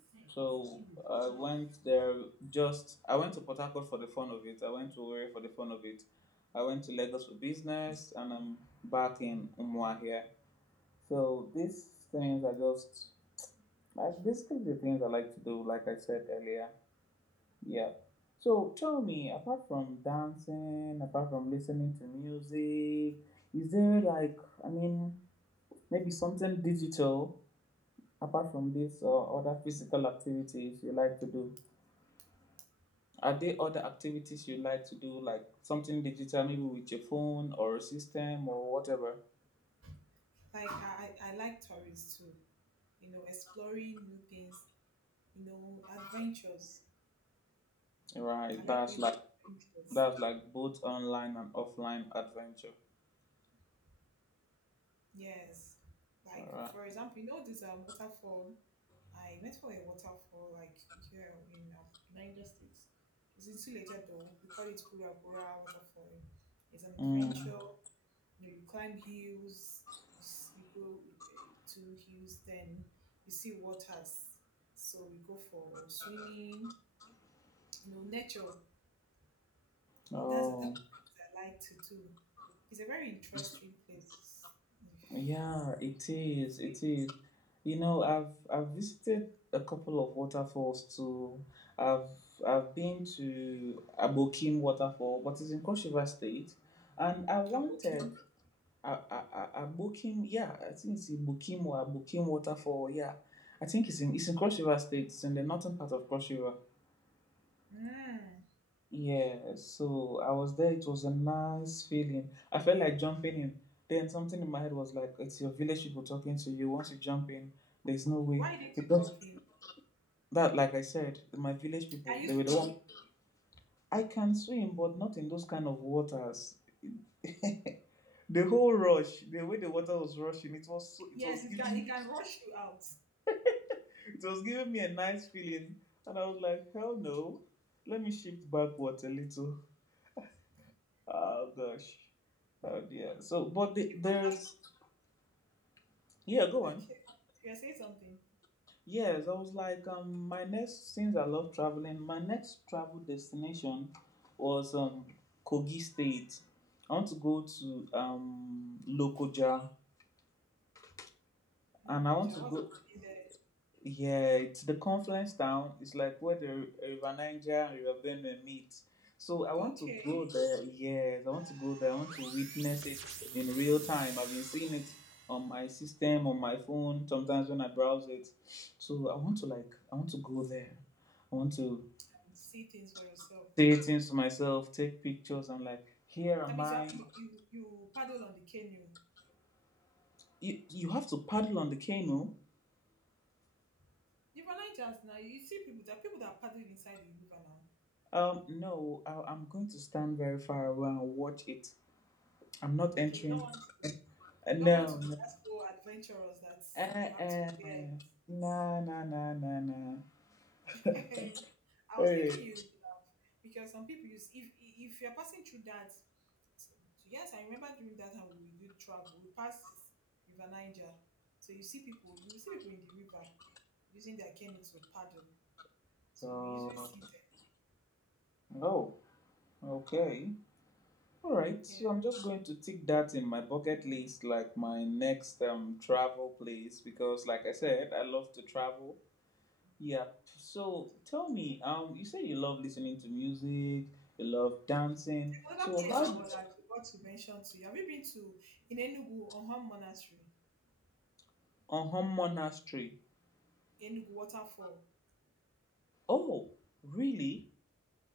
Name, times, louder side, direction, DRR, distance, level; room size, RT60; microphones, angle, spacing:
voice 1, 0.4-5.9 6.5-8.6 8.8-10.2 11.1-11.7 12.1-13.1 13.4-13.5 14.0-16.7 17.6-17.9 18.4-23.1 23.5-24.3 24.6-25.2 25.9-27.3 28.2-31.5 33.2-35.4 35.7-39.2 46.0-46.2 48.1-49.1 49.9-52.7 56.5-56.7 64.5-64.6 67.0-67.5 69.9-70.0 76.0-76.3 80.1-80.7 82.4-82.5 85.1-87.1 87.6-89.2 89.5-96.5 96.8-98.1 98.8-106.6 108.9-113.6 113.9-117.5 117.8-118.4 118.9-119.0 119.6-119.7 120.3-123.0 123.9-126.5 126.8-127.7 128.3-131.3 131.6-131.8 133.3-135.7 136.1-137.4 137.9-139.6 140.2-140.3 141.1-142.0 142.6-144.3 146.3-146.8 148.9-153.9 154.4-155.0 155.5-156.4 156.9-159.7 161.0-161.1 161.9-162.6 163.8-168.8 169.2-173.0 173.3-174.9 175.3-178.2 178.5-179.6 179.9-180.8 181.3-181.8 183.6-185.8 186.1-186.9 190.4-192.3 198.1-201.6 202.6-203.4 203.8-203.9 204.2-205.1 206.8-208.0 208.3-210.0 210.7-211.3 212.0-212.4 226.2-226.9 228.5-228.9 229.6-230.4 231.2-238.9 239.8-240.9 241.1-243.8 244.2-245.3 245.7-246.2 251.7-252.9 256.1-256.5 256.8-257.4, left 1 dB, 15° left, 4 dB, 2.0 m, -35 dB
voice 2, 40.4-42.4 43.0-44.6 45.3-46.8 48.6-49.1 49.5-50.0 55.1-55.7 56.2-58.5 59.1-62.8 63.4-66.2 66.7-67.7 68.4-69.8 70.2-72.8 73.3-74.2 74.8-76.7 77.7-78.5 80.1-80.7 81.2-82.1 82.7-84.5 84.8-85.4 86.6-86.7 97.5-98.1 107.7-108.4 118.4-119.4 122.1-122.7 131.1-132.9 135.0-135.1 142.6-142.8 144.0-144.4 146.6-147.0 147.4-148.2 161.8-162.5 162.9-163.3 169.5-170.3 182.2-183.5 186.5-188.9 194.3-197.6 203.1-203.5 203.8-203.9 204.6-206.6 207.1-207.9 210.7-211.4 211.9-213.0 213.4-215.9 217.0-219.7 220.3-220.9 221.5-223.3 223.9-225.3 226.2-227.2 231.7-231.9 239.8-239.9 245.3-250.3 253.8-254.8, right 3 dB, 75° right, 5 dB, 2.0 m, -46 dB
sound 1, 171.3-175.6, right 8 dB, 60° right, 2.1 m, -47 dB
15.5 x 6.1 x 8.5 m, 0.40 s
head